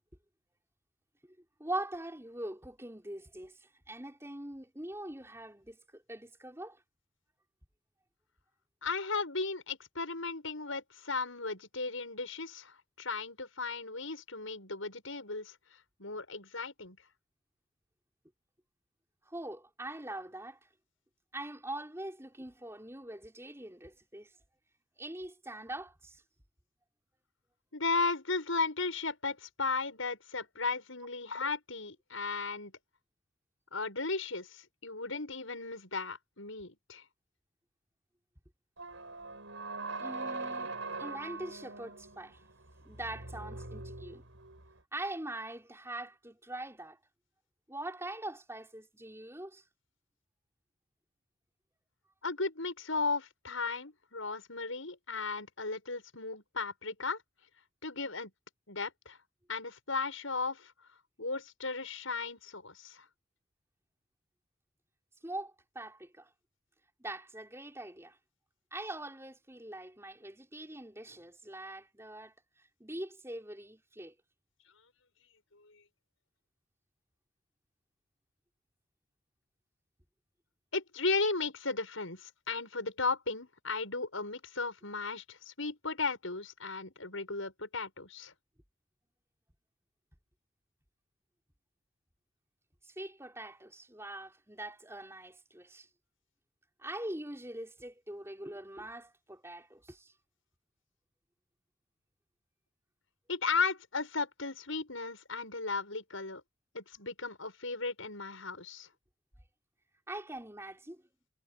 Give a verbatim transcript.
What are you cooking these days? Anything new you have disc- uh, discovered? I have been experimenting with some vegetarian dishes, trying to find ways to make the vegetables more exciting. Oh, I love that. I am always looking for new vegetarian recipes. Any standouts? There's this lentil shepherd's pie that's surprisingly hearty and uh, delicious. You wouldn't even miss the meat. Mm, lentil shepherd's pie. That sounds intriguing. I might have to try that. What kind of spices do you use? A good mix of thyme, rosemary, and a little smoked paprika to give it depth, and a splash of Worcestershire sauce. Smoked paprika. That's a great idea. I always feel like my vegetarian dishes lack that deep savory flavor. It really makes a difference. And for the topping, I do a mix of mashed sweet potatoes and regular potatoes. Sweet potatoes. Wow, that's a nice twist. I usually stick to regular mashed potatoes. It adds a subtle sweetness and a lovely color. It's become a favorite in my house. I can imagine.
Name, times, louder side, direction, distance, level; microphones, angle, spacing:
voice 1, 1.2-6.8 19.3-20.6 21.3-24.3 25.0-26.2 40.0-40.7 41.0-42.4 42.8-44.2 44.9-47.0 47.7-49.6 65.2-66.3 67.0-68.2 68.7-72.3 72.8-74.1 92.8-95.9 96.8-100.1 110.1-111.0, right 1 dB, 15° right, 5.5 m, -43 dB
voice 2, 8.8-15.6 16.0-17.0 27.7-32.7 33.7-37.0 52.2-57.2 57.8-58.3 58.7-59.2 59.5-60.7 61.2-63.1 75.5-75.8 80.7-88.3 103.3-106.4 106.7-108.9, left 4 dB, 75° left, 7.1 m, -35 dB
sound 1, 38.8-44.8, right 3 dB, 70° right, 5.9 m, -42 dB
head